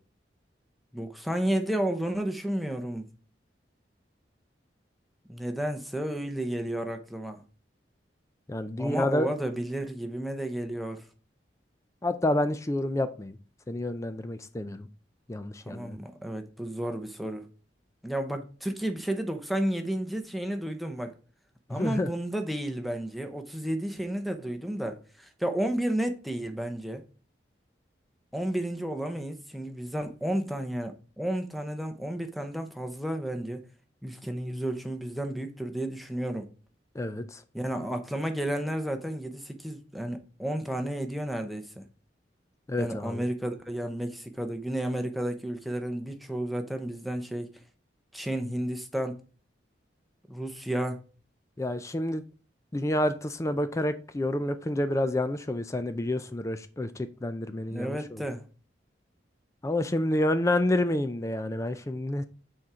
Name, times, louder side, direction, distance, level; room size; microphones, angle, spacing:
voice 1, 0.9-3.1 5.3-7.4 8.8-11.1 15.7-17.4 18.0-21.2 21.7-27.0 28.3-33.6 34.0-36.5 37.5-41.9 42.8-47.5 48.1-49.2 50.3-51.0 57.7-58.4, right 1 dB, ahead, 0.8 m, -32 dB
voice 2, 8.5-9.3 12.0-13.4 13.7-14.9 15.3-16.0 21.8-22.1 36.9-37.4 42.7-43.3 51.6-52.2 52.7-58.2 59.6-62.2, left 1 dB, 15° left, 0.4 m, -29 dB
6.3 x 4.4 x 4.8 m
head